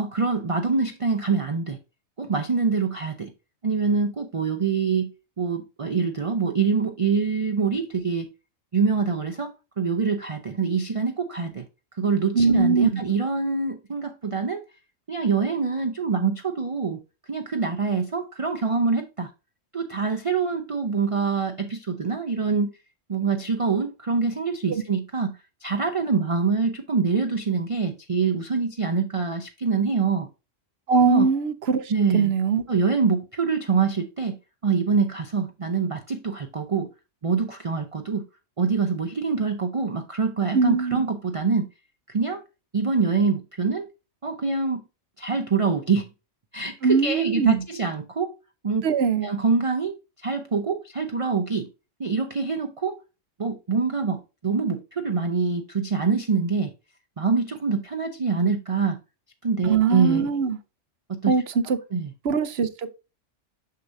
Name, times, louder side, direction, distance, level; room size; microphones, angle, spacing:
voice 1, 0.0-1.8 2.2-3.3 3.6-5.1 5.4-8.3 8.7-11.6 11.9-14.6 15.1-17.0 17.3-19.3 19.7-22.7 23.1-30.3 31.0-31.3 31.9-32.3 32.7-34.4 34.6-36.9 37.2-38.2 38.6-41.7 42.1-42.4 42.7-43.9 44.2-44.8 45.2-46.1 46.5-48.3 48.6-48.8 49.2-50.0 50.2-51.7 52.0-53.0 53.4-56.7 57.2-59.0 59.4-60.3 61.2-61.3 61.9-62.1, right 5 dB, 35° right, 0.6 m, -25 dB
voice 2, 12.3-13.0 24.7-24.8 30.9-32.6 40.5-41.0 46.8-47.6 48.8-49.3 59.6-60.6 61.3-61.4 61.7-61.8 62.2-62.9, right 5 dB, 60° right, 0.9 m, -21 dB
6.8 x 6.5 x 2.6 m
omnidirectional pair, 1.3 m